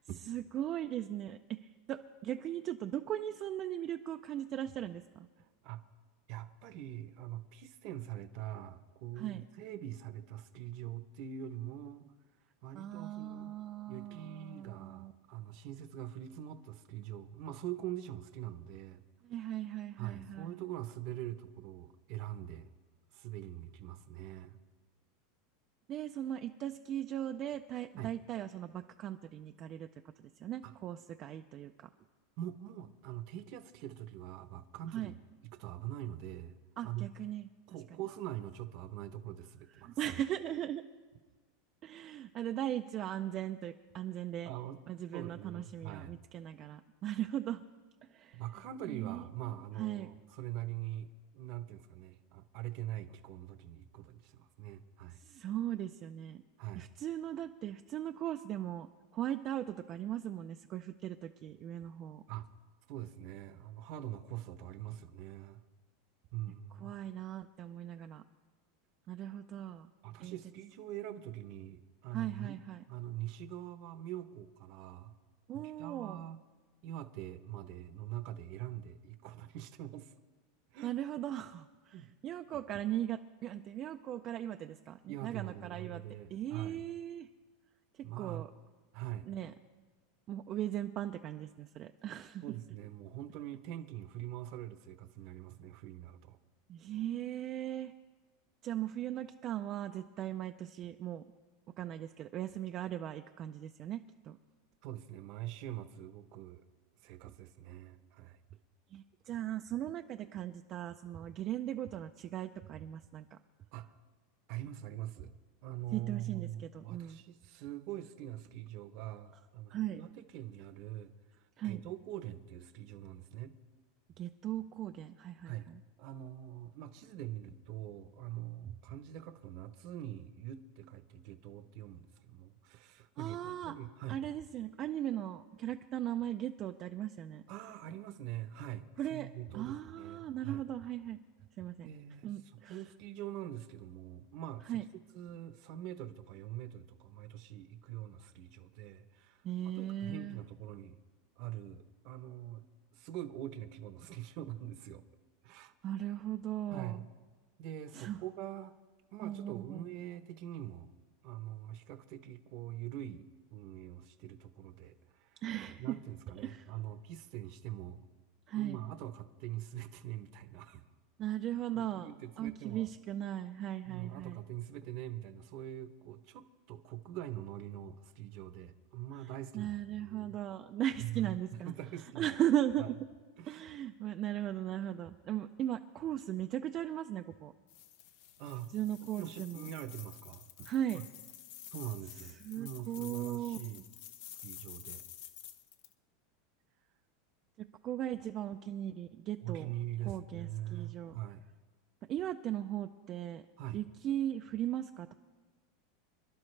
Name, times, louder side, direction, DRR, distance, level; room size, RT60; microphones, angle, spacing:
voice 1, 0.1-5.3 9.2-9.4 12.7-15.1 19.2-20.6 25.9-29.9 30.2-31.7 34.9-35.1 36.8-37.5 37.9-38.0 39.8-40.8 41.8-44.5 44.9-47.6 48.1-48.4 48.8-49.2 49.8-50.1 55.2-56.4 56.7-58.9 59.1-62.2 66.8-68.2 69.1-69.9 70.2-70.4 72.1-72.8 75.5-76.3 80.8-86.0 86.3-87.3 88.2-88.5 89.3-89.5 90.3-92.4 96.7-97.9 98.6-101.2 101.8-104.4 108.9-113.4 115.9-117.2 119.7-120.0 121.6-121.8 124.2-125.8 133.2-133.7 134.1-137.4 139.0-139.3 139.5-141.2 141.6-141.9 142.2-142.8 144.7-144.8 149.4-150.4 155.8-157.0 157.9-158.2 159.2-159.9 165.4-166.0 166.4-166.7 168.5-168.8 171.2-174.4 179.2-179.3 179.5-181.7 182.2-182.8 183.5-187.5 188.7-189.7 190.7-191.0 192.2-193.6 197.8-199.7 200.0-201.1 202.1-203.4 203.7-205.1, right 12 dB, 30° right, 6 dB, 0.4 m, -38 dB
voice 2, 5.4-5.8 6.3-12.0 12.6-13.5 13.9-19.0 20.0-22.7 23.1-24.6 28.0-28.1 30.6-30.7 32.4-35.2 35.4-36.6 36.8-37.1 37.7-40.0 44.4-44.8 45.1-46.2 48.3-55.2 56.6-56.9 62.3-62.5 62.9-65.6 66.3-66.9 70.0-72.5 72.9-75.2 75.5-76.4 76.8-80.1 80.7-80.9 81.9-82.1 85.1-86.8 88.0-88.4 88.9-89.3 92.4-96.4 104.8-106.6 107.0-108.4 113.7-113.9 114.5-115.3 115.6-121.1 121.6-123.5 125.4-125.7 126.0-134.2 137.5-140.6 141.8-142.3 142.7-144.8 145.1-149.4 149.8-151.0 151.4-152.7 152.9-155.0 155.4-155.7 156.7-157.1 157.6-158.7 159.1-160.9 161.2-165.4 165.8-168.1 168.5-170.9 171.7-172.9 173.9-180.4 181.0-181.4 181.6-182.4 182.8-182.9 183.4-183.6 188.4-188.7 189.2-191.0 191.7-193.8 194.3-195.0 199.4-201.4 203.6-203.8, right 13 dB, 50° right, 10 dB, 0.8 m, -43 dB
sound 1, 187.7-195.9, left 11 dB, 65° left, 0.9 m, -51 dB
26.5 x 11.5 x 3.3 m, 1.4 s
supercardioid pair, 155°, 0 cm